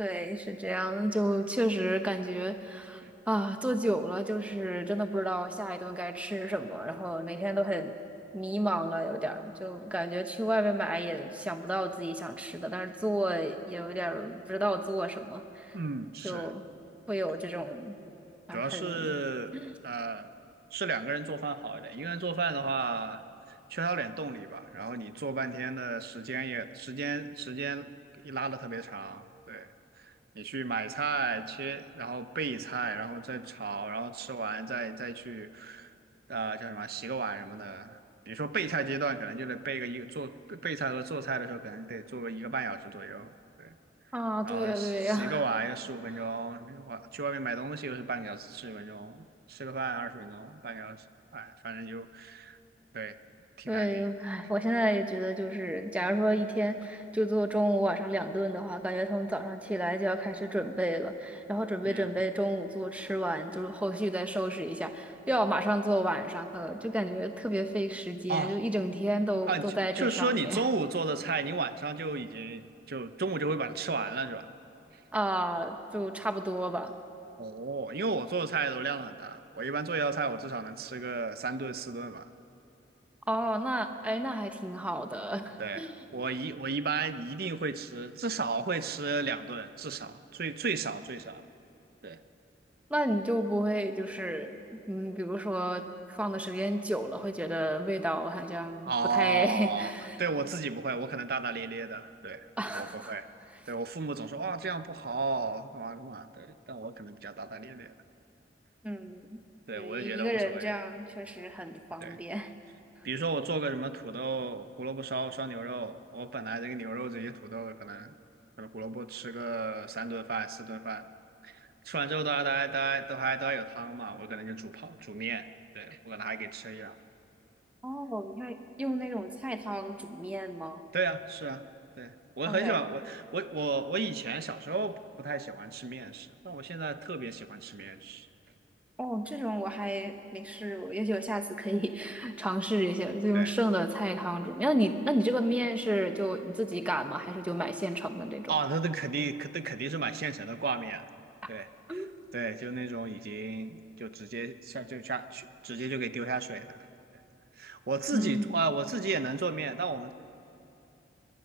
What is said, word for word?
对，是这样，就确实感觉啊，做久了就是真的不知道下一顿该吃什么，然后每天都很迷茫了，有点儿就感觉去外面买也想不到自己想吃的，但是做也有点儿不知道做什么，嗯，就是，会有这种主要啊很是呃是两个人做饭好一点，一个人做饭的话缺少点动力吧，然后你做半天的时间也时间时间一拉的特别长，对，你去买菜切，然后备菜，然后再炒，然后吃完再再去呃叫什么洗个碗什么的。比如说备菜阶段，可能就得备个一个做备菜和做菜的时候，可能得做个一个半小时左右。对，啊，然后对呀对呀，洗个碗要十五分钟，去外面买东西又是半个小时四十分钟，吃个饭二十分钟，半个小时，哎，反正就对，挺难的。对，唉，我现在也觉得就是，假如说一天就做中午晚上两顿的话，感觉从早上起来就要开始准备了，然后准备准备中午做，吃完就是后续再收拾一下，又要马上做晚上，呃，就感觉特别费时间，就一哦，整天都啊，就都在这就是说你上面。中午做的菜，你晚上就已经就中午就会把它吃完了，是吧？啊，就差不多吧。哦，因为我做的菜都量很大，我一般做一道菜，我至少能吃个三顿四顿吧。哦，那哎，那还挺好的。对，我一我一般一定会吃，至少会吃两顿，至少最最少最少。对，那你就不会就是嗯，比如说放的时间久了，会觉得味道好像不太 哦，对我自己不会，我可能大大咧咧的，对我不会。对我父母总说啊这样不好，干嘛干嘛，对，但我可能比较大大咧咧的，嗯，对我就觉得对一个无所谓。人这样确实很方对，便。比如说我做个什么土豆胡萝卜烧烧牛肉，我本来这个牛肉这些土豆可能可能胡萝卜吃个三顿饭四顿饭，吃完之后都还都还都还都还都还有汤嘛，我可能就煮泡煮面，对我可能还可以吃一样。哦，你看用那种菜汤煮面吗？对啊，是啊，对我很喜欢我哎，我我我以前小时候不太喜欢吃面食，但我现在特别喜欢吃面食。哦，这种我还没试过，也许我下次可以尝试一下，就用对，剩的菜汤煮。那你那你这个面是就你自己擀吗？还是就买现成的那种？哦，那那肯定那肯定是买现成的挂面，对。对，就那种已经就直接下就下去，直接就给丢下水的。我自己啊，我自己也能做面，但我们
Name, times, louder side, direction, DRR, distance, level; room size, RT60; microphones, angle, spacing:
voice 1, 0.0-7.9 8.3-15.8 16.2-16.6 17.1-18.0 18.5-19.1 19.5-19.7 44.1-45.4 53.7-70.6 75.1-76.9 83.3-85.9 92.9-94.5 94.9-100.2 102.6-103.1 108.8-109.4 109.8-112.5 127.8-130.8 132.5-132.8 139.0-148.5 151.9-152.1 158.1-158.5, right 1 dB, 5° right, 7 dB, 0.9 m, -31 dB
voice 2, 15.7-16.6 18.5-19.6 19.8-20.3 20.7-23.2 23.7-27.9 28.2-29.7 30.3-35.9 36.3-38.0 38.3-43.3 43.6-43.7 44.4-51.0 51.3-52.6 52.9-53.2 53.6-54.1 61.8-62.1 68.3-68.6 69.5-74.5 77.4-82.3 85.6-91.4 92.0-92.2 98.9-99.9 100.2-102.5 102.7-103.3 103.7-107.9 109.7-110.7 112.0-112.2 113.0-118.2 118.6-121.1 121.4-121.6 121.9-127.0 130.9-131.7 132.0-138.3 143.3-143.5 148.5-151.0 151.5-152.0 152.3-156.9 157.6-160.1, right 4 dB, 55° right, 12 dB, 0.7 m, -34 dB
22.5 x 22.0 x 6.3 m, 2.8 s
head